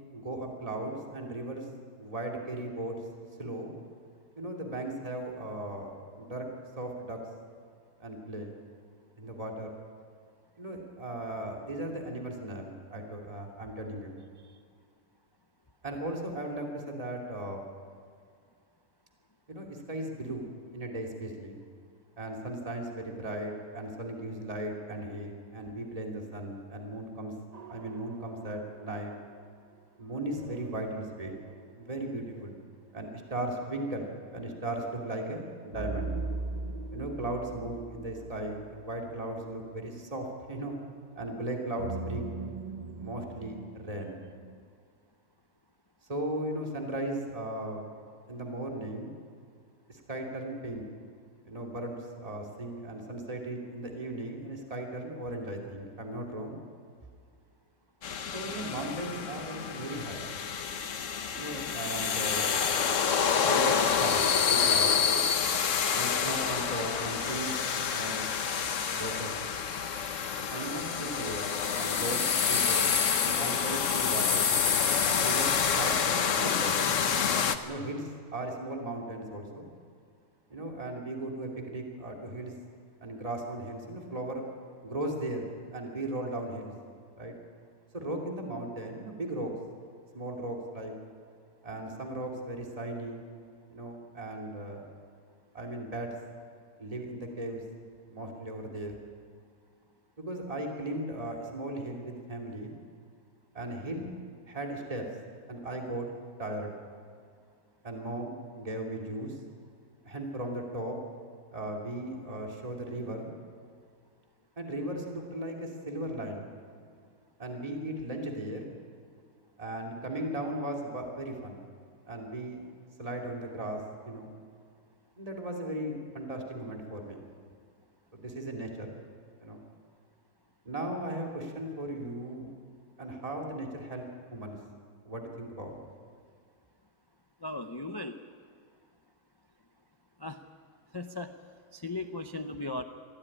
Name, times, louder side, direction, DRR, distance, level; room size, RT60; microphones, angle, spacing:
voice 1, 0.1-1.7 2.0-3.0 3.4-3.7 4.4-5.9 6.2-6.5 6.8-7.2 8.0-8.5 9.2-9.7 10.6-14.2 15.8-17.6 19.5-20.5 20.7-21.6 22.2-27.3 27.7-29.1 30.0-31.3 31.8-32.6 32.9-36.1 36.9-40.8 41.1-42.3 43.0-44.2 46.1-47.9 48.3-49.1 49.9-50.8 51.4-56.6 58.3-60.3 61.3-62.6 63.4-64.9 65.9-67.6 67.9-68.3 68.9-69.4 70.5-71.4 71.8-72.9 73.2-74.5 75.0-76.8 77.6-79.7 80.5-82.5 83.0-84.4 84.8-86.7 87.2-87.3 87.9-89.5 90.1-90.9 91.6-93.2 93.7-94.8 95.5-96.1 96.8-97.6 98.1-99.0 100.2-102.8 103.5-104.1 104.5-105.1 105.5-106.1 106.4-106.7 107.8-109.4 110.0-111.0 111.5-113.3 114.6-116.5 117.4-118.7 119.6-121.6 122.1-122.7 123.0-124.3 125.2-127.2 128.1-128.9 129.4-129.6 130.6-132.5 133.0-134.0 134.3-134.6 135.0-135.7, right 1 dB, 25° right, 1 dB, 2.8 m, -37 dB
sound 1, 27.5-29.3 30.4-32.5 35.7-39.5 41.8-44.6, right 3 dB, 45° right, 0.5 m, -40 dB
sound 2, 58.0-77.6, left 6 dB, 55° left, 1.4 m, -28 dB
voice 2, 137.4-138.2 140.2-140.4 140.9-141.3 141.7-142.8, left 2 dB, 25° left, 7 dB, 0.5 m, -36 dB
23.0 x 15.5 x 9.9 m, 2.1 s
omnidirectional pair, 1.6 m